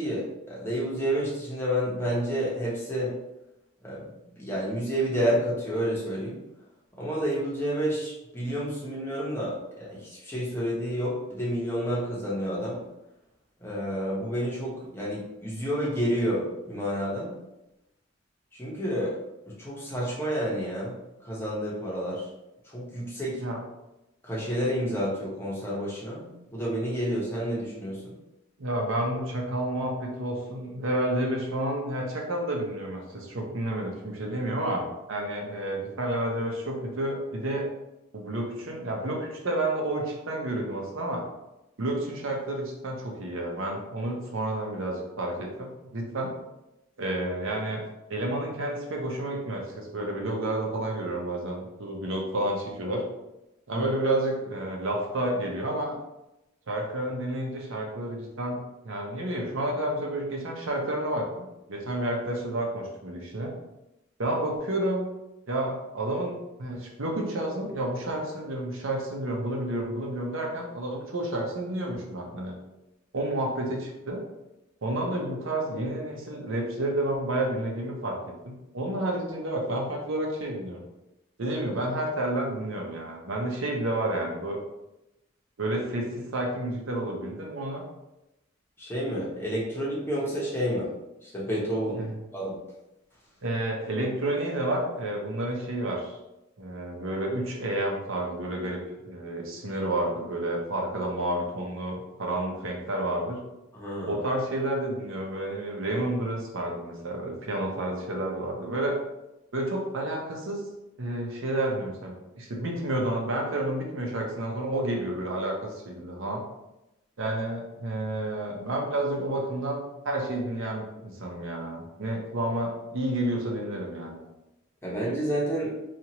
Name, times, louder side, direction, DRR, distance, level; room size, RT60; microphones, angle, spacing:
voice 1, 0.0-3.1 3.8-4.0 4.4-6.4 7.0-12.8 13.6-17.3 18.5-19.2 19.6-21.0 21.2-22.2 22.7-23.4 24.2-28.1 53.7-53.9 88.8-90.9 91.2-92.0 92.3-92.6 103.7-104.2 124.8-125.7, equal, 10° left, -6 dB, 0.9 m, -29 dB
voice 2, 28.6-37.7 38.1-41.2 41.8-46.4 47.0-47.8 48.1-53.0 53.7-56.0 56.7-58.6 58.8-63.5 64.2-65.1 65.5-72.5 73.1-74.2 74.8-80.8 81.4-84.6 85.6-87.8 92.0-92.2 93.4-96.2 96.6-98.8 99.0-103.4 104.0-109.0 109.5-110.6 111.0-116.4 117.2-124.2, right 1 dB, 80° right, 0 dB, 0.8 m, -30 dB
4.4 x 2.5 x 2.9 m, 0.92 s
head